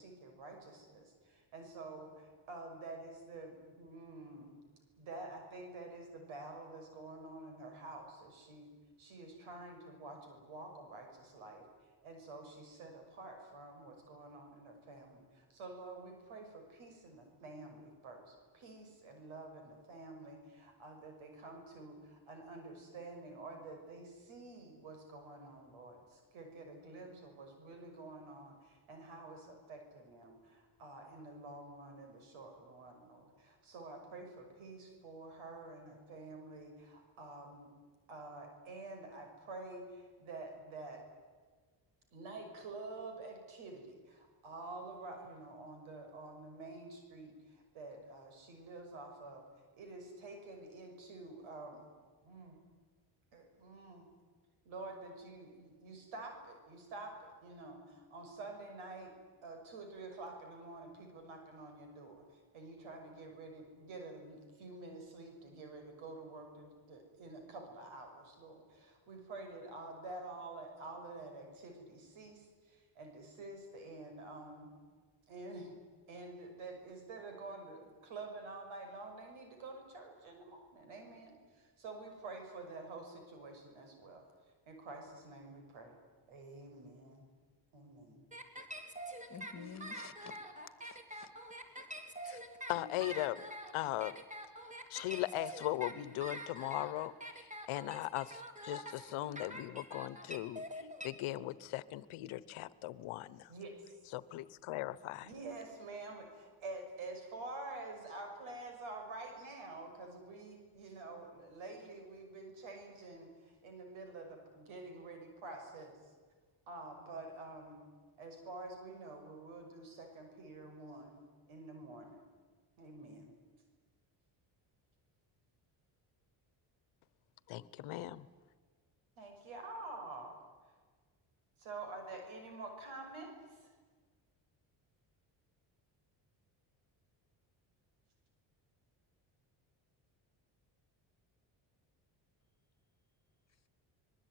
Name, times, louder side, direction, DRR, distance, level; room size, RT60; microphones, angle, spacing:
voice 1, 0.0-4.5 5.0-8.7 9.0-37.7 38.1-41.0 42.1-49.5 49.7-51.9 52.2-52.6 53.3-54.1 54.6-59.1 59.4-74.7 75.3-75.7 76.1-84.2 84.7-86.0 86.3-87.3 87.7-88.2 103.5-104.0 105.1-116.1 116.7-117.8 118.2-121.2 121.5-122.3 122.8-123.3 129.2-130.4 131.6-133.7, right 2 dB, 75° right, 5 dB, 6.2 m, -49 dB
sound 1, 88.3-101.1, right 1 dB, 15° right, 3.5 m, -46 dB
voice 2, 89.3-90.4 90.8-91.5, left 7 dB, 35° left, 12 dB, 2.2 m, -51 dB
voice 3, 92.7-93.4 93.7-94.2 94.9-100.6 101.0-103.5 104.1-105.3 127.5-128.3, left 16 dB, 85° left, 18 dB, 1.1 m, -39 dB
26.0 x 21.5 x 9.4 m, 1.5 s
cardioid pair, 95°, 48 cm